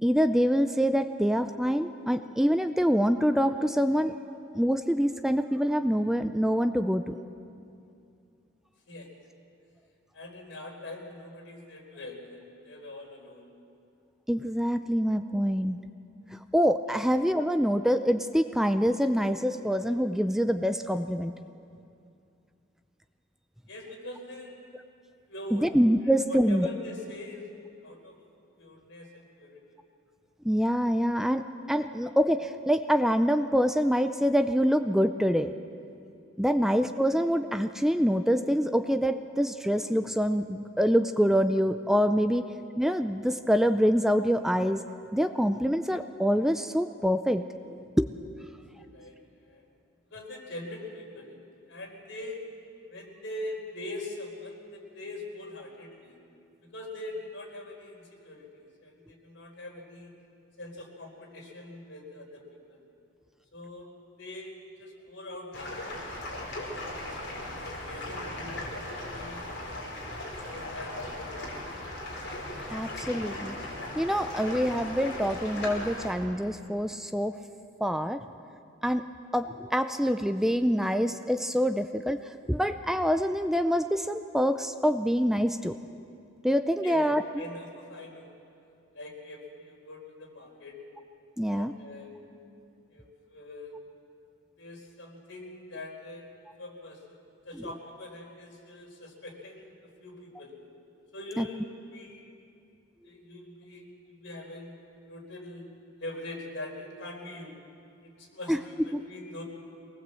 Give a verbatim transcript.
Either they will say that they are fine, and even if they want to talk to someone, mostly these kind of people have nowhere no one to go to. Yes. And in hard times, nobody is there to help them. They're all alone. Exactly my point. Oh, have you ever noticed it's the kindest and nicest person who gives you the best compliment? Yes, because they The pure, deepest thing. whatever they say is out of pureness and purity. Yeah, yeah, and and okay, like a random person might say that you look good today. The nice person would actually notice things. Okay, that this dress looks on uh, looks good on you, or maybe you know this color brings out your eyes. Their compliments are always so perfect. Right. And because they're genuine people, and they, when they praise someone, they praise wholeheartedly because they do not have any insecurities and they do not have any sense of competition with other people. So they just pour out their hearts and praising you openly without having any fear. Absolutely. You know, uh, we have been talking about the challenges for so far, and uh, absolutely being nice is so difficult. But I also think there must be some perks of being nice too. Do you think there Yes, are? I know, I know. Like if you go to the market Yeah. and uh, if uh, there's something that uh, if a person, the shopkeeper ha- is uh, suspecting a few people, so you'll Okay. be you'll be you'll be having total leverage that it can't be you. It must be between those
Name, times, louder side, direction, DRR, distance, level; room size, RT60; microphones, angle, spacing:
voice 1, 0.0-4.2 4.5-7.2 14.3-15.8 16.3-21.3 25.5-26.7 30.4-35.5 36.4-42.5 42.8-44.8 45.1-47.4 48.0-48.1 72.7-73.6 73.9-77.4 77.8-78.2 78.8-79.1 79.3-85.7 86.4-87.4 91.4-91.8 97.6-97.7 101.4-101.5 108.5-109.0, equal, ahead, 9 dB, 0.4 m, -25 dB
voice 2, 10.1-13.5 23.7-24.6 25.3-25.7 26.3-28.2 28.6-29.6 48.8-49.1 49.4-49.6 50.1-51.4 51.7-52.4 52.9-56.2 56.6-60.1 60.6-62.8 63.5-63.9 64.2-66.0 66.8-67.2 67.8-69.5 70.4-71.6 86.8-87.0 87.3-88.3 88.9-90.7 91.5-92.2 92.9-93.7 94.6-96.2 96.6-97.2 97.5-99.7 100.0-100.5 101.1-101.6 101.9-102.3 103.0-104.7 105.1-105.7 106.0-107.5 108.0-109.4, left 2 dB, 75° left, 0 dB, 4.6 m, -43 dB
sound 1, 65.5-76.1, left 1 dB, 60° left, 4.8 m, -38 dB
24.0 x 19.5 x 7.7 m, 2.6 s
head